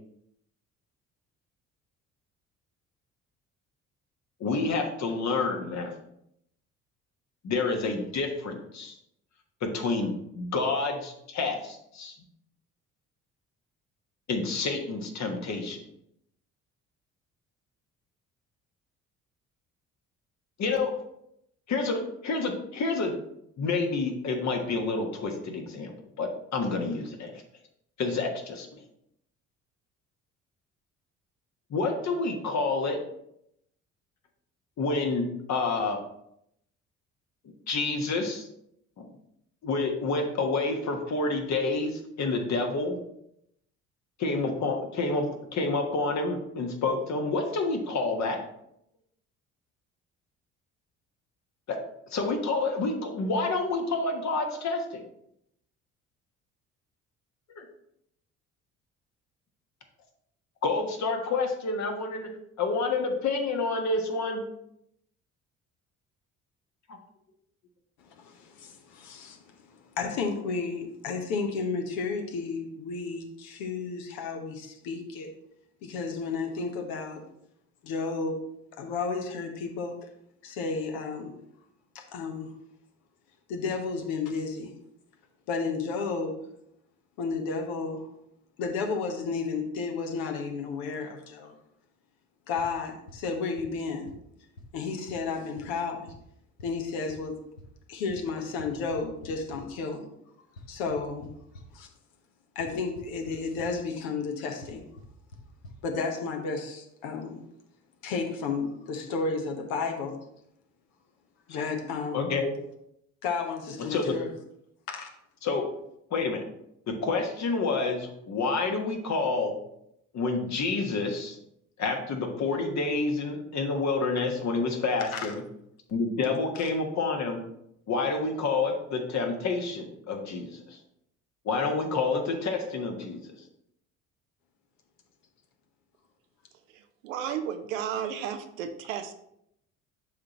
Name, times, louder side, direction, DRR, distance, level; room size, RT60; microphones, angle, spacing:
voice 1, 4.4-5.9 7.4-8.9 9.6-12.1 14.3-15.8 20.6-20.9 21.7-23.2 23.6-25.9 26.2-27.4 28.0-28.7 31.7-33.0 34.8-36.0 37.4-38.5 39.0-39.1 39.6-43.0 44.2-48.4 51.7-51.8 52.1-55.0 57.5-57.6 60.6-62.3 62.6-64.4 111.5-111.6 112.1-112.5 113.9-114.2 115.4-115.7 116.1-116.4 116.9-119.6 120.1-121.4 121.8-125.4 125.9-127.4 127.9-130.8 131.4-133.3, left 3 dB, 45° left, 4 dB, 1.4 m, -28 dB
voice 2, 68.2-75.3 75.8-77.2 77.8-78.4 78.8-80.0 80.4-81.3 81.9-82.5 83.5-84.7 85.5-86.4 87.2-88.0 88.6-91.5 92.5-94.1 94.7-96.1 96.6-97.4 97.9-100.0 100.7-101.3 101.7-101.9 102.5-104.8 105.8-107.4 108.0-110.2 111.5-112.3 113.2-114.3 114.9-115.1 125.1-125.3, left 4 dB, 60° left, 4 dB, 1.2 m, -32 dB
sound 1, 92.6-92.7 93.1-93.2 93.6-93.7 94.1-94.2 94.6-94.7 95.1-95.2 95.6-95.7 96.1-96.2 96.6-96.7 97.1-97.2 97.6-97.7 98.1-98.2 98.6-99.6 100.6-101.7 102.6-102.7 103.0-103.3 103.6-103.7 104.6-104.7 105.0-105.1 105.3-105.4 105.6-105.7, left 2 dB, 90° left, 0.9 m, -46 dB
voice 3, 136.7-139.1, right 8 dB, 70° right, 7 dB, 0.7 m, -33 dB
11.0 x 3.9 x 3.1 m, 0.76 s
figure-of-eight pair, 50°, 39 cm